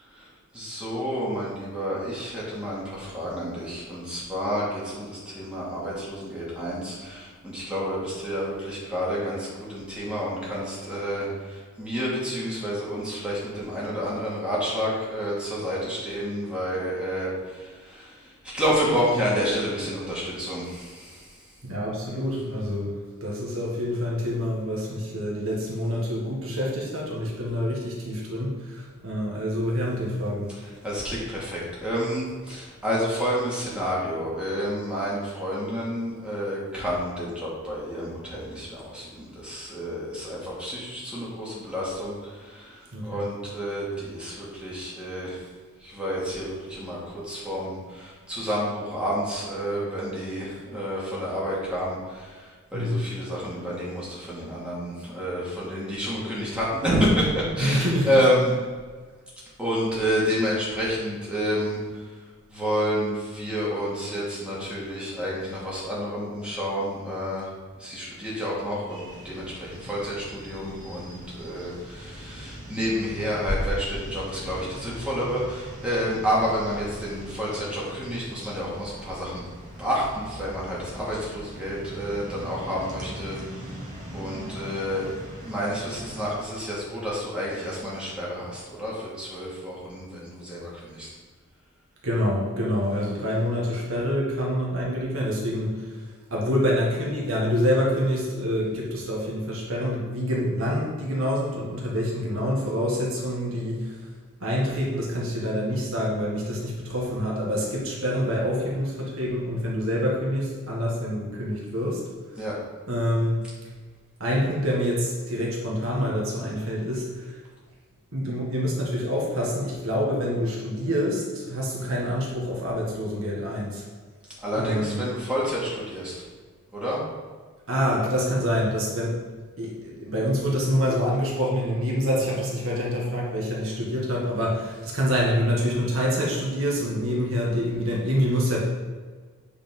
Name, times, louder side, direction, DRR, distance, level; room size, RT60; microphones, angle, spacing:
voice 1, 0.5-21.3 30.8-45.4 45.8-58.5 59.6-62.1 62.5-67.5 67.8-79.5 79.8-83.4 84.1-85.1 85.4-91.1 112.4-112.5 124.4-126.2 126.7-127.0, equal, 5° right, -8 dB, 2.6 m, -29 dB
voice 2, 21.6-30.5 42.9-43.2 52.7-53.0 57.6-58.1 92.0-96.0 96.3-104.1 104.4-112.1 112.3-112.4 112.9-113.4 114.2-117.4 118.1-123.8 124.5-125.0 127.7-129.2 129.6-138.6, equal, 65° right, -3 dB, 1.8 m, -26 dB
sound 1, 68.9-86.4, right 1 dB, 35° right, 2.1 m, -41 dB
sound 2, 69.5-75.3, left 1 dB, 15° left, 0.6 m, -37 dB
8.7 x 5.0 x 5.4 m, 1.5 s
head